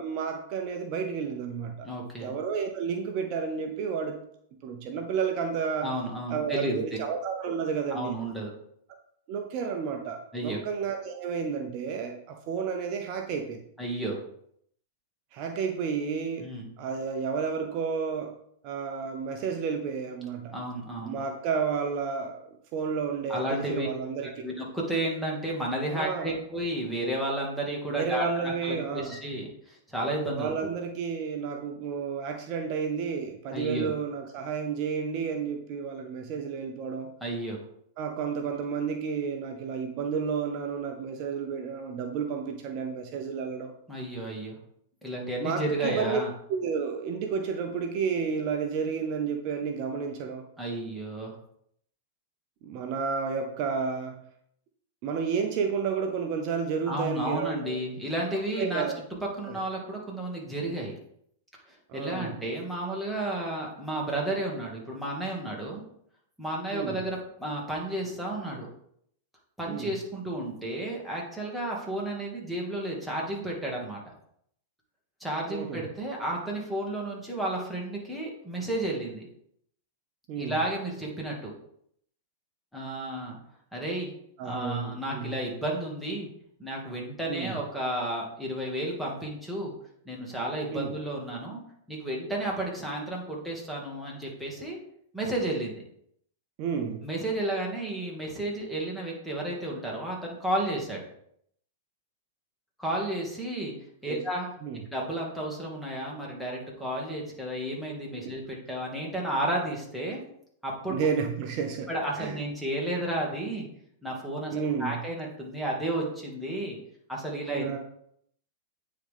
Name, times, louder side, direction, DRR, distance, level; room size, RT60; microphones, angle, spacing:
voice 1, 0.0-1.9 2.2-4.2 4.6-5.9 6.3-8.2 9.3-13.6 15.3-16.5 16.8-18.3 18.6-20.5 21.0-24.5 25.9-26.4 27.9-29.2 30.3-37.1 38.0-43.7 45.4-46.2 46.5-50.4 52.6-54.2 55.0-57.8 58.6-59.0 59.5-59.6 61.9-62.4 66.7-67.0 69.7-69.9 75.5-75.9 80.3-80.6 84.4-85.3 87.3-87.6 90.7-91.0 96.6-97.1 104.1-104.2 104.6-104.8 108.2-108.4 110.9-111.9 112.2-112.4 114.5-115.0 117.5-117.8, right 6 dB, 50° right, 4 dB, 0.8 m, -31 dB
voice 2, 1.8-2.3 5.8-6.8 7.9-8.5 10.3-10.6 13.8-14.2 16.4-16.7 20.5-21.2 23.3-23.9 24.4-30.7 33.5-33.9 37.2-37.6 43.9-44.6 45.0-46.3 50.6-51.3 56.9-58.8 59.4-61.0 61.7-65.8 66.4-68.7 69.6-74.0 75.2-79.3 80.4-81.5 82.7-83.4 83.7-84.1 84.4-86.3 86.6-89.7 90.1-91.6 91.9-94.8 95.1-95.8 97.0-101.0 102.8-103.7 104.0-104.5 104.9-110.2 110.6-111.0 111.9-113.7 114.0-116.8 117.1-117.8, right 1 dB, ahead, -3 dB, 2.1 m, -32 dB
9.1 x 3.8 x 3.6 m, 0.70 s
hypercardioid pair, 115°, 0 cm